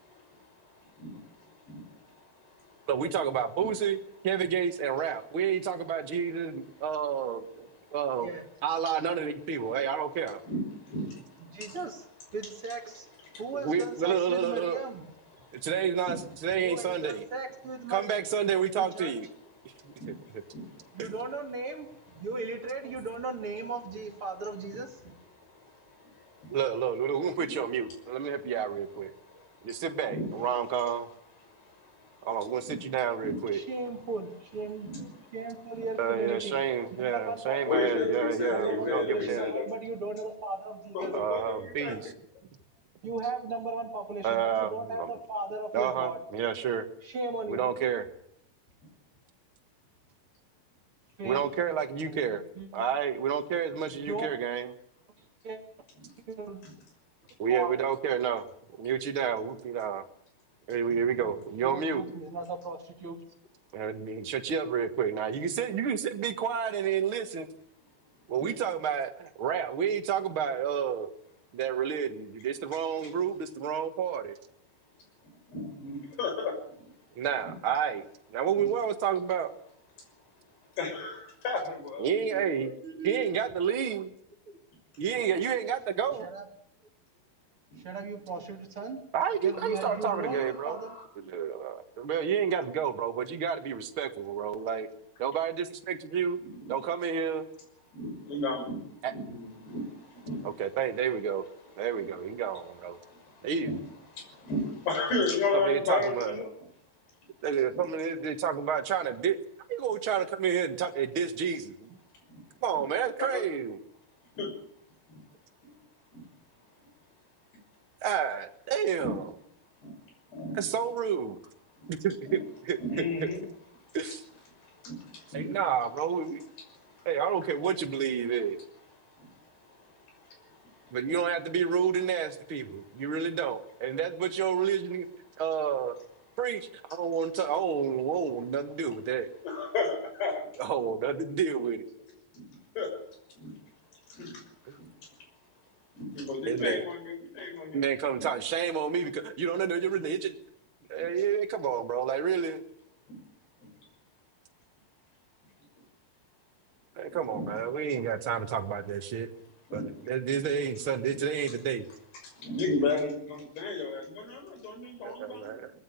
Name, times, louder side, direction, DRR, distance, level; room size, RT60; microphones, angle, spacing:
voice 1, 2.9-4.0 4.2-8.3 8.6-10.4 13.5-14.9 15.5-17.2 17.9-19.3 19.8-19.9 21.0-21.1 22.8-22.9 26.5-29.1 29.6-31.1 32.2-33.6 36.0-39.5 41.1-42.0 44.2-45.1 45.7-46.9 47.5-48.0 51.2-52.4 52.7-54.7 57.4-58.5 58.8-60.0 60.7-62.0 63.7-67.5 68.3-71.1 71.5-74.4 77.1-78.0 78.3-79.5 82.0-82.7 83.0-84.1 85.0-86.3 89.1-90.8 91.2-94.9 95.2-96.4 96.7-97.5 99.0-99.1 100.4-101.4 101.8-103.0 103.4-103.7 105.6-106.3 107.4-109.4 109.7-112.0 112.6-113.8 118.0-119.2 120.6-121.4 121.9-122.4 122.7-122.8 123.9-124.2 125.3-126.4 127.0-128.6 130.9-135.0 135.4-135.9 136.4-139.3 140.6-141.9 144.7-144.8 146.5-146.8 147.7-150.4 150.9-152.6 157.0-159.3 159.7-161.9 165.0-165.7, right 8 dB, 60° right, 7 dB, 1.3 m, -30 dB
voice 2, 10.5-11.1 11.7-11.9 16.0-16.2 20.0-20.2 20.5-20.6 21.0-21.1 30.1-30.3 32.6-32.9 33.2-33.4 34.8-35.0 35.7-35.9 37.7-39.6 40.9-42.0 56.0-56.1 56.6-56.7 68.3-68.5 73.0-73.1 75.5-76.5 77.4-77.5 78.6-78.7 80.8-82.8 87.7-87.8 89.9-90.0 90.7-91.0 96.6-96.7 97.9-98.8 99.1-99.8 100.1-100.4 103.6-103.8 104.4-106.5 107.7-107.8 112.3-112.4 113.2-113.4 114.4-114.5 116.1-116.2 119.0-119.1 119.8-119.9 120.3-120.6 122.3-122.4 122.8-123.5 124.8-125.0 125.3-125.4 129.2-129.3 139.4-140.4 142.3-142.4 142.8-142.9 143.4-143.5 144.1-144.3 144.8-144.9 145.9-147.8 148.1-148.2 151.0-151.1 153.1-153.2 157.3-157.5 159.7-159.9 161.1-161.2 162.4-165.6, left 3 dB, 70° left, 4 dB, 8.2 m, -33 dB
voice 3, 11.5-12.0 12.3-13.1 13.4-15.0 16.6-18.2 18.8-19.1 20.9-25.1 29.4-29.5 33.5-34.9 35.3-36.6 37.0-38.1 38.5-41.1 43.0-46.2 47.0-47.6 51.2-51.7 52.0-52.7 53.9-54.3 55.4-55.6 56.3-56.6 57.5-57.7 61.2-61.3 61.6-63.2 82.8-83.3 86.2-86.5 87.8-89.0 89.4-90.9, right 3 dB, 35° right, 4 dB, 2.9 m, -37 dB
21.5 x 15.0 x 9.9 m, 0.67 s
omnidirectional pair, 4.9 m